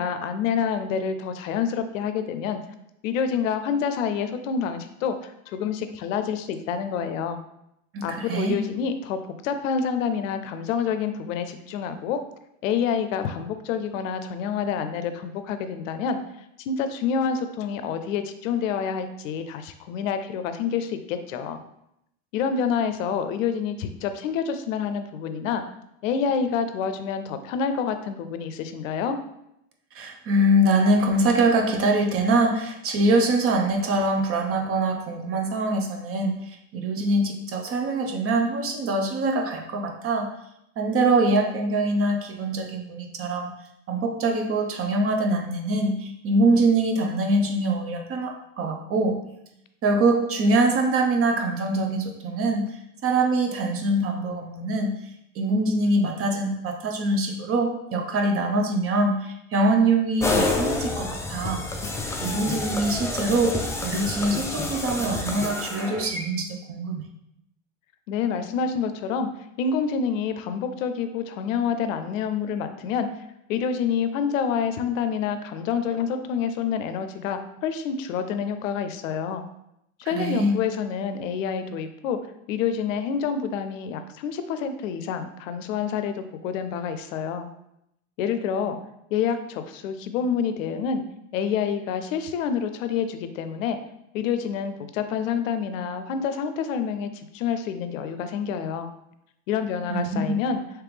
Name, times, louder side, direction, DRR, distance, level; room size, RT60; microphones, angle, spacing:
voice 1, 0.0-2.6 3.0-7.4 8.0-12.2 12.6-16.2 16.6-21.6 22.3-25.6 26.0-29.2 68.1-69.3 69.6-73.1 73.5-79.4 80.0-82.2 82.5-87.5 88.2-88.8 89.1-91.0 91.3-93.8 94.1-98.9 99.5-100.6, left 7 dB, 80° left, 9 dB, 0.5 m, -27 dB
voice 2, 7.9-8.6 29.9-40.3 40.8-43.5 43.9-49.2 49.8-54.9 55.4-61.6 62.2-63.6 63.8-67.0 80.0-80.6 99.9-100.4, right 2 dB, 35° right, 3 dB, 0.7 m, -24 dB
sound 1, 60.2-66.2, left 3 dB, 10° left, 0.4 m, -28 dB
3.3 x 3.0 x 3.3 m, 0.81 s
hypercardioid pair, 90°, 38 cm